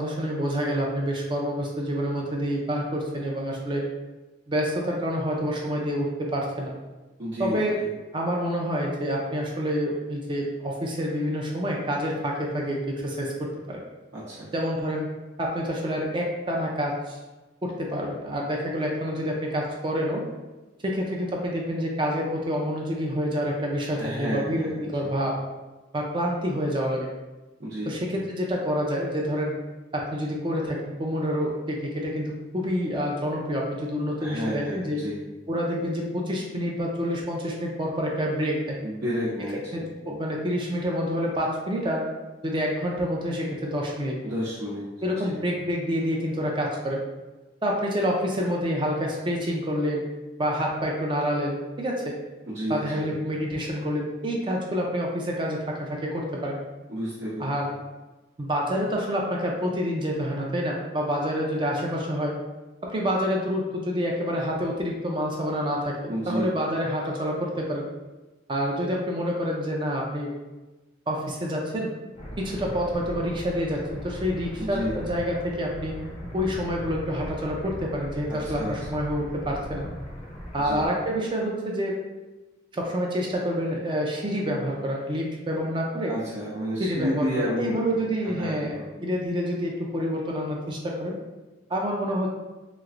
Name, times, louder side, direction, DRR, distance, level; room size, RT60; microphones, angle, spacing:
voice 1, 0.0-3.9 4.5-6.7 7.4-7.8 8.1-13.8 14.5-15.1 15.4-17.2 17.6-20.2 20.8-25.4 25.9-27.1 27.9-29.5 29.9-35.0 35.5-38.8 39.7-42.1 42.4-44.1 45.0-47.0 47.6-50.1 50.4-52.2 52.7-56.6 57.4-57.7 58.4-62.4 62.8-67.9 68.5-70.3 71.1-71.9 72.4-75.9 76.3-79.9 80.5-82.0 82.7-86.1 86.8-91.2 91.7-92.3, equal, 25° right, -1 dB, 0.4 m, -28 dB
voice 2, 7.2-7.9 14.1-14.5 24.0-25.1 27.6-27.9 34.2-35.2 38.8-39.7 44.2-44.9 45.2-45.4 52.4-53.1 56.9-57.6 66.1-66.5 74.6-75.0 78.3-78.7 80.6-80.9 86.1-88.9, equal, 60° right, -9 dB, 0.7 m, -31 dB
sound 1, 72.1-80.9, equal, 30° left, 0.5 m, -38 dB
3.3 x 3.0 x 2.5 m, 1.1 s
head